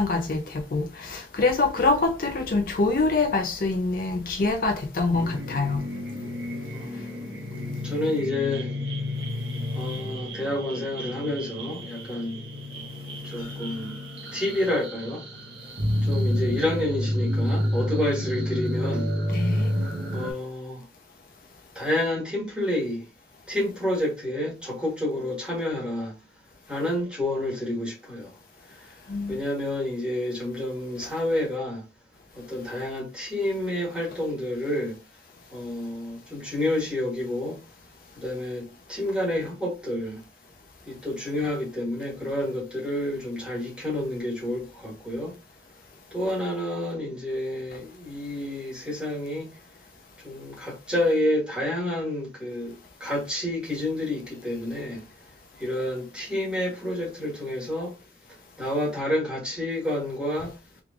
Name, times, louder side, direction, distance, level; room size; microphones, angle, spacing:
voice 1, 0.0-5.8 19.3-19.7 29.1-29.4, left 3 dB, 50° left, 0.4 m, -25 dB
sound 1, 5.1-20.3, left 1 dB, 90° right, 1.1 m, -30 dB
voice 2, 7.8-8.7 9.7-12.4 13.2-14.0 14.3-15.2 16.0-19.1 20.1-20.8 21.7-23.0 23.5-26.1 26.7-28.3 29.3-31.8 32.4-35.0 35.5-37.6 38.1-40.2 40.9-45.3 46.1-49.5 50.2-52.7 53.0-55.0 55.6-57.9 58.6-60.5, left 1 dB, 5° right, 1.4 m, -29 dB
3.5 x 3.2 x 2.3 m
head